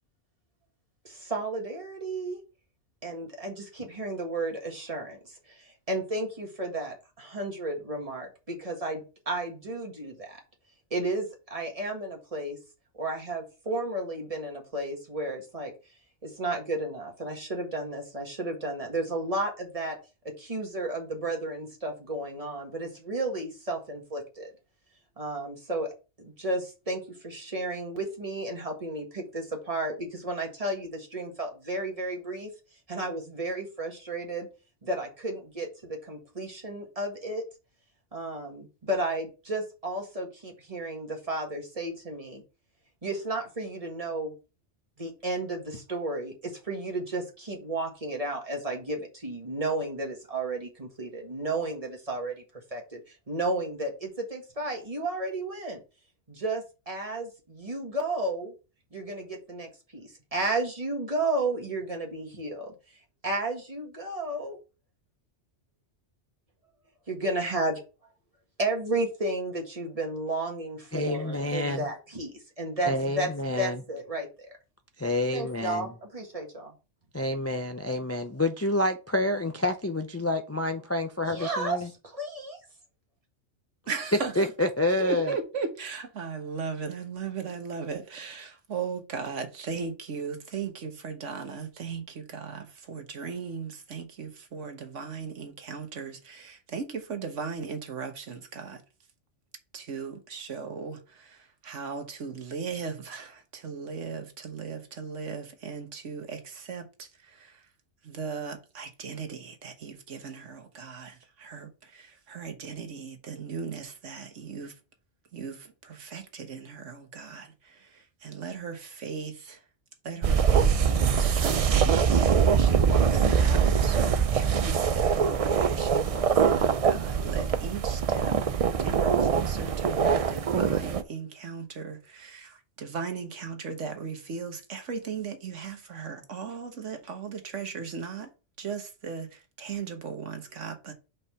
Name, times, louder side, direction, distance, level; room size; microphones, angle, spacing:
voice 1, 1.0-2.4 3.0-10.4 10.9-12.6 12.9-15.7 16.2-20.0 20.4-24.5 25.2-25.9 26.2-32.5 32.9-34.5 34.8-37.4 38.1-42.4 43.0-44.3 45.0-52.4 52.7-55.8 56.3-58.5 58.9-62.7 63.2-64.6 67.1-67.8 68.6-74.6 75.3-76.7 81.3-82.6, right 2 dB, 30° right, 1.8 m, -33 dB
voice 2, 70.9-71.8 72.9-73.8 75.0-75.9 77.1-81.9 84.4-85.3, left 1 dB, 25° left, 0.3 m, -28 dB
voice 3, 83.9-84.5 85.0-98.8 99.7-107.7 108.0-114.8 115.3-119.6 120.0-124.0 124.3-138.3 138.6-140.9, right 5 dB, 85° right, 1.5 m, -37 dB
creaky snow-skilift, 120.2-131.0, right 7 dB, 55° right, 0.4 m, -23 dB
5.3 x 4.3 x 5.4 m
omnidirectional pair, 1.2 m